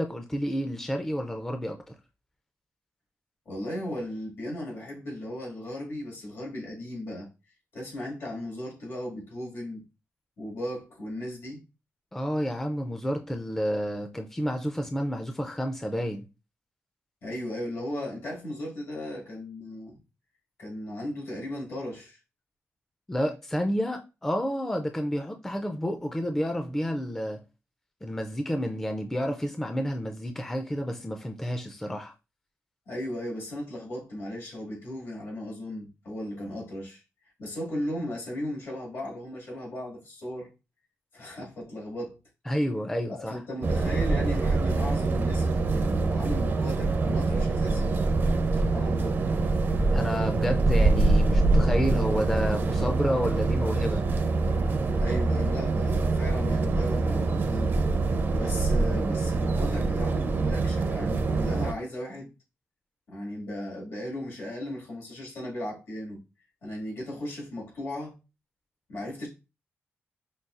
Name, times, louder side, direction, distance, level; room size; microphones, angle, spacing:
voice 1, 0.0-1.9 12.1-16.3 23.1-27.4 28.0-32.1 42.5-43.4 49.9-54.0, equal, 10° left, 0.4 m, -30 dB
voice 2, 3.5-7.3 7.7-9.9 10.4-11.6 17.2-20.0 20.6-22.2 32.9-37.0 37.4-40.5 41.1-42.2 43.1-48.0 48.7-49.2 55.0-57.7 58.3-62.3 63.1-66.2 66.6-68.2 68.9-69.3, left 1 dB, 75° left, 2.0 m, -36 dB
sound 1, 43.6-61.7, right 3 dB, 50° right, 0.5 m, -25 dB
5.3 x 2.3 x 2.4 m
wide cardioid pair, 115°, 5 cm